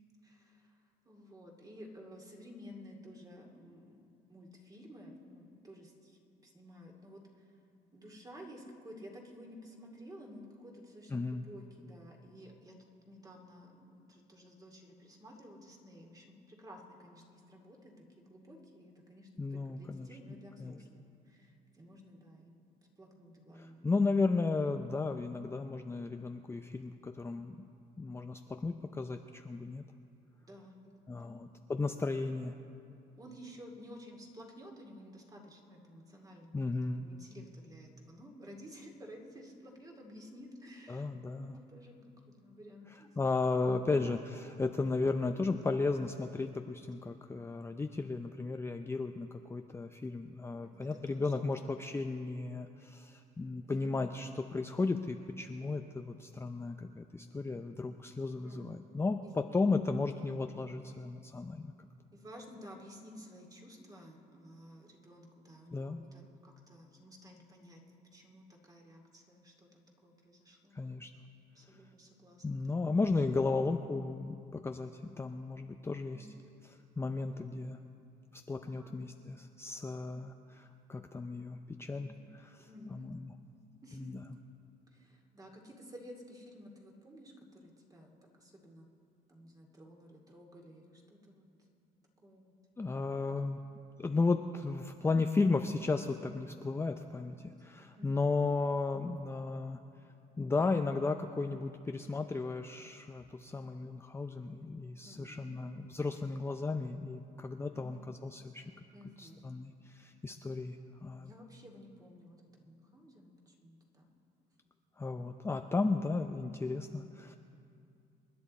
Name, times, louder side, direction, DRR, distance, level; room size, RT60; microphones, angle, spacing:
voice 1, 0.2-0.6 1.1-7.2 7.9-12.7 13.1-22.5 23.0-23.9 24.1-24.2 30.5-31.3 33.2-36.7 37.0-42.0 42.3-43.1 43.5-44.1 45.5-45.7 50.6-51.7 53.6-54.0 58.4-58.7 62.1-70.8 71.5-72.8 76.1-76.3 78.6-79.0 82.0-82.3 82.7-83.1 83.8-84.3 84.9-88.9 89.3-91.5 92.2-92.5 97.2-97.6 98.0-98.3 105.0-105.6 107.7-108.1 108.9-109.4 111.2-114.1, equal, 20° right, 0 dB, 2.4 m, -53 dB
voice 2, 11.1-11.4 19.4-20.2 20.6-20.8 23.5-27.6 28.0-29.8 31.1-32.5 36.5-37.1 40.9-41.6 42.9-61.7 65.7-66.0 70.7-71.1 72.4-76.3 77.0-77.8 78.3-83.3 83.9-84.2 92.8-93.6 94.0-99.8 100.4-108.7 109.2-111.3 115.0-117.4, left 3 dB, 15° left, 6 dB, 0.5 m, -34 dB
27.5 x 10.5 x 4.2 m, 2.5 s
cardioid pair, 110°, 17 cm